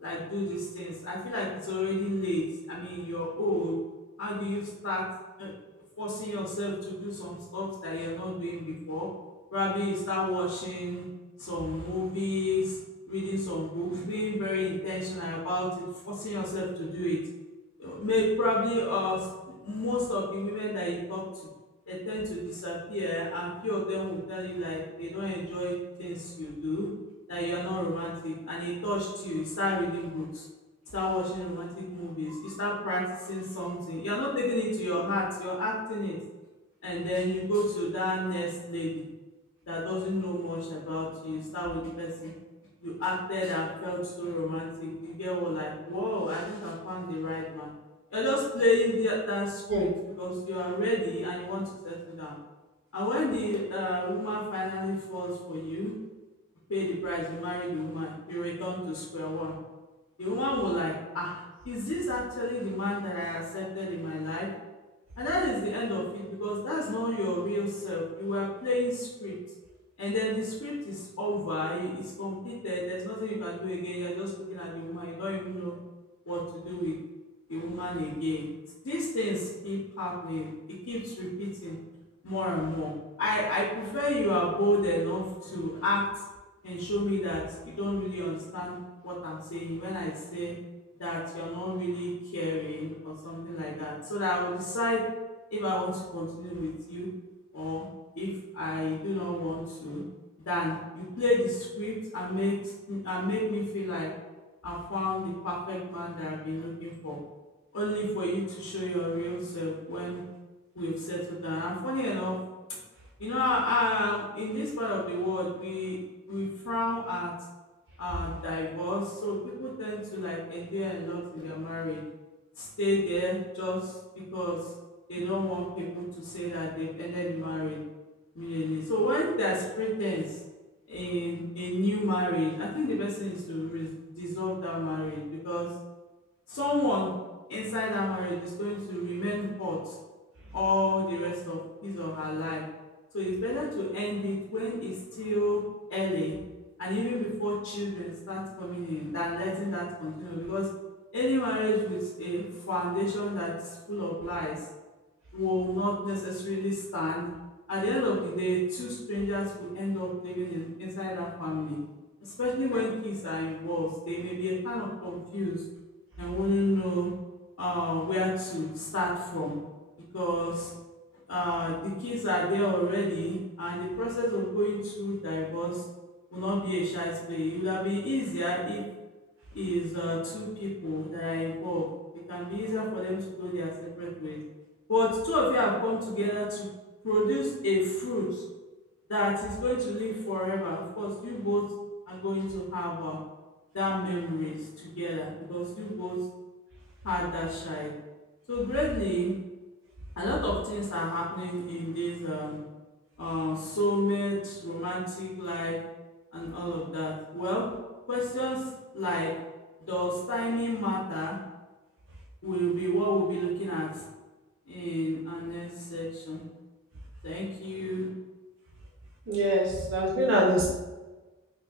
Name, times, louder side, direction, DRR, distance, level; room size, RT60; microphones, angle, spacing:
voice 1, 0.0-3.7 4.2-5.0 5.4-5.5 6.0-9.1 9.5-11.0 11.4-12.8 13.1-17.2 17.8-21.5 21.9-26.9 27.3-30.4 30.9-36.2 36.8-39.0 39.7-42.3 42.8-47.7 48.1-49.9 50.2-52.3 52.9-55.9 56.7-59.5 60.2-64.5 65.2-69.3 70.0-75.8 76.3-76.9 77.5-78.5 78.8-80.5 80.9-81.8 82.2-82.9 83.2-86.2 86.6-88.8 89.0-90.5 91.0-95.0 95.5-97.1 97.5-97.9 98.1-100.0 100.5-104.1 104.6-107.2 107.7-110.2 110.7-112.4 113.2-116.0 116.3-117.3 118.0-122.0 122.6-124.0 124.3-124.7 125.1-127.8 128.3-130.4 130.9-135.7 136.5-137.1 137.5-140.0 140.5-142.6 143.1-145.6 145.9-146.4 146.8-150.7 151.1-154.7 155.3-157.3 157.7-161.8 162.2-165.6 166.2-167.1 167.6-169.6 170.1-170.7 171.3-175.8 176.3-178.8 179.5-181.9 182.3-184.4 184.9-186.7 187.0-188.4 189.1-191.6 192.1-193.2 193.7-196.2 197.0-197.9 198.5-199.3 200.2-202.6 203.2-205.8 206.3-207.7 208.1-209.3 209.9-211.4 212.4-214.0 214.7-216.4 217.2-218.1, left 1 dB, 90° left, -4 dB, 0.6 m, -31 dB
voice 2, 219.3-220.6, equal, 65° right, -4 dB, 0.6 m, -24 dB
4.4 x 2.5 x 2.3 m, 1.2 s
head